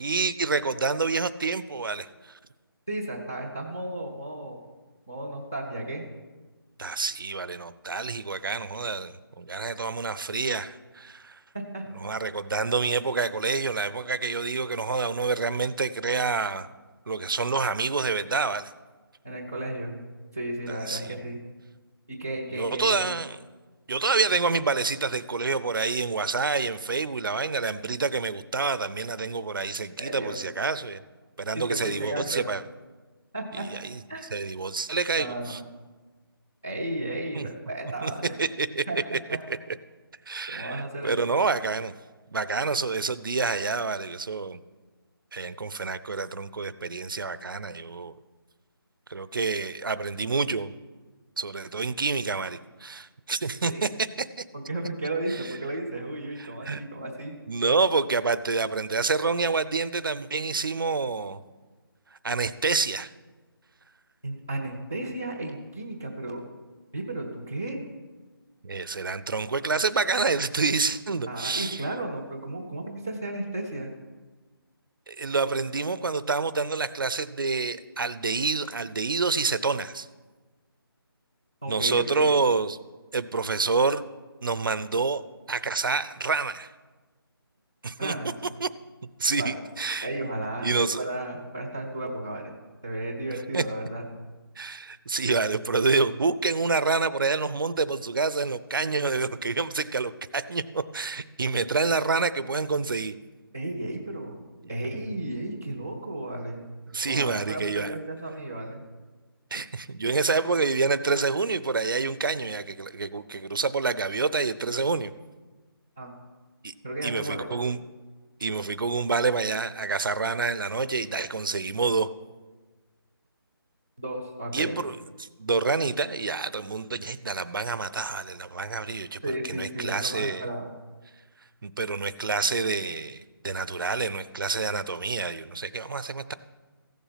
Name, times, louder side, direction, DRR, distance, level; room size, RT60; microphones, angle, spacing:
voice 1, 0.0-2.1 6.8-11.4 11.9-16.7 17.1-18.7 20.8-21.2 22.5-23.4 23.9-31.0 31.4-32.6 33.6-34.0 34.3-35.6 37.3-37.5 38.0-38.1 38.4-39.2 39.5-39.6 40.3-41.9 42.3-44.6 45.3-48.1 49.1-50.8 51.4-54.4 56.4-56.8 57.5-61.4 62.2-63.1 68.6-71.8 75.1-80.1 81.7-82.8 83.1-84.1 84.4-85.2 85.5-86.7 87.8-88.1 88.6-88.7 89.2-90.1 90.6-91.1 93.5-93.6 94.6-103.2 106.9-107.9 109.5-115.1 116.6-116.7 117.0-117.8 118.4-122.1 124.5-130.5 131.6-136.3, right 4 dB, 60° right, 15 dB, 0.5 m, -27 dB
voice 2, 2.9-4.6 5.1-6.1 11.5-12.2 19.2-19.9 20.3-21.4 22.1-23.1 30.0-30.4 31.5-32.5 33.3-33.6 34.1-34.3 35.2-35.6 36.6-38.4 38.9-39.2 40.5-41.2 53.7-53.9 54.5-57.4 64.2-66.4 66.9-67.8 71.3-73.9 81.6-82.3 88.0-88.3 89.4-89.5 90.0-92.5 92.8-94.0 103.5-104.4 104.7-106.6 107.1-108.8 116.0-116.1 116.8-117.5 124.0-124.8 129.2-130.7, right 1 dB, 5° left, -5 dB, 0.3 m, -33 dB
15.0 x 7.2 x 5.7 m, 1.3 s
figure-of-eight pair, 170°, 13 cm